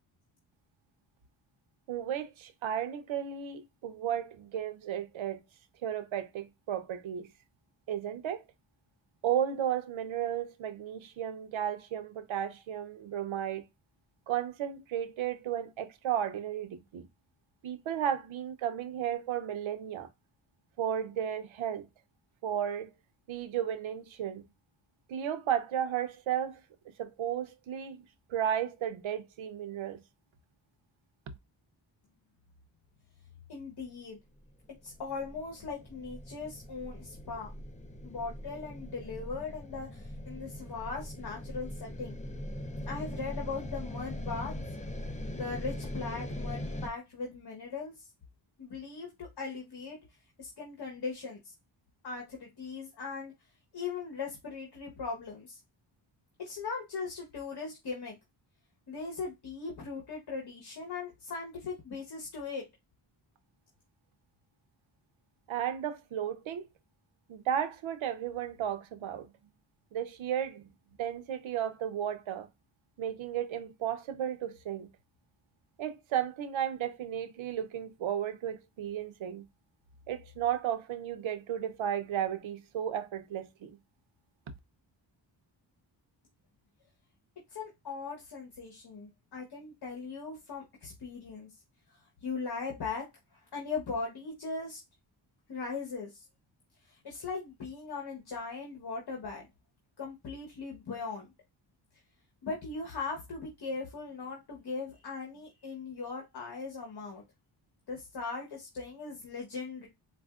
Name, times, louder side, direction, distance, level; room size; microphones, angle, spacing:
voice 1, 1.9-5.4 5.8-7.3 7.9-8.4 9.2-13.7 14.3-17.1 17.6-20.1 20.8-21.9 22.4-22.9 23.3-24.4 25.1-26.6 27.0-28.0 28.3-30.0 65.5-66.7 67.3-69.3 69.9-70.6 71.0-72.5 73.0-74.9 75.8-79.4 80.1-83.8, right 10 dB, 80° right, 0.7 m, -34 dB
voice 2, 33.5-34.2 34.8-37.5 38.0-42.2 42.9-44.5 45.3-48.1 48.6-50.0 50.4-51.5 52.0-53.3 53.7-55.6 56.4-58.1 58.9-62.6 87.5-91.5 91.9-93.1 93.3-94.8 95.5-96.2 96.8-99.4 100.0-101.3 102.4-107.2 107.9-109.9, left 4 dB, 55° left, 1.1 m, -39 dB
sound 1, 34.3-46.9, left 1 dB, 15° left, 0.5 m, -41 dB
4.1 x 2.4 x 2.3 m
wide cardioid pair, 100°, 46 cm